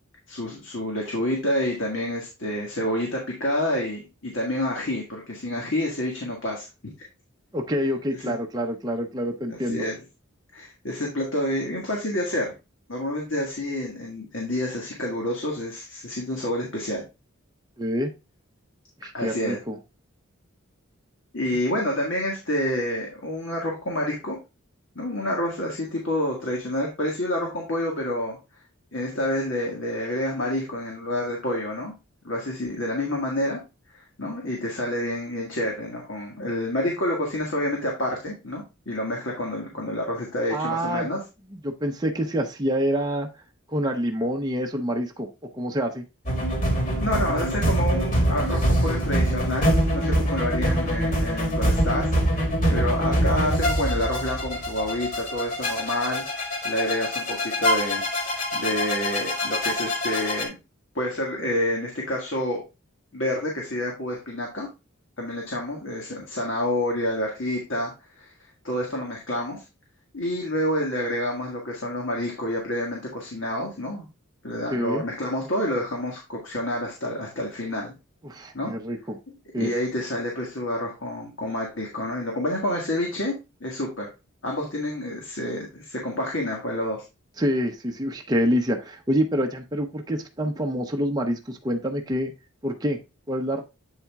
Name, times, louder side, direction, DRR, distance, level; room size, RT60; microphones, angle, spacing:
voice 1, 0.3-6.7 8.1-8.3 9.5-10.0 10.5-12.5 12.9-17.0 19.1-19.6 21.3-24.4 24.9-28.4 28.9-31.9 32.2-33.6 34.0-41.2 47.0-60.6 60.9-62.6 63.1-64.7 65.2-67.9 68.2-68.3 68.6-69.6 70.1-74.0 74.4-77.9 78.5-78.7 79.6-83.3 83.6-84.1 84.4-87.0, left 1 dB, 65° left, -1 dB, 1.7 m, -28 dB
voice 2, 7.5-9.9 17.8-18.1 19.0-19.8 40.5-41.1 41.6-43.3 43.7-45.3 45.5-46.0 74.7-75.0 78.2-79.2 79.5-79.7 87.4-92.3 92.6-93.0 93.3-93.6, equal, 20° right, 2 dB, 0.7 m, -26 dB
sound 1, 46.3-60.5, equal, 40° left, 1.5 m, -24 dB
8.2 x 4.3 x 3.4 m, 0.27 s
head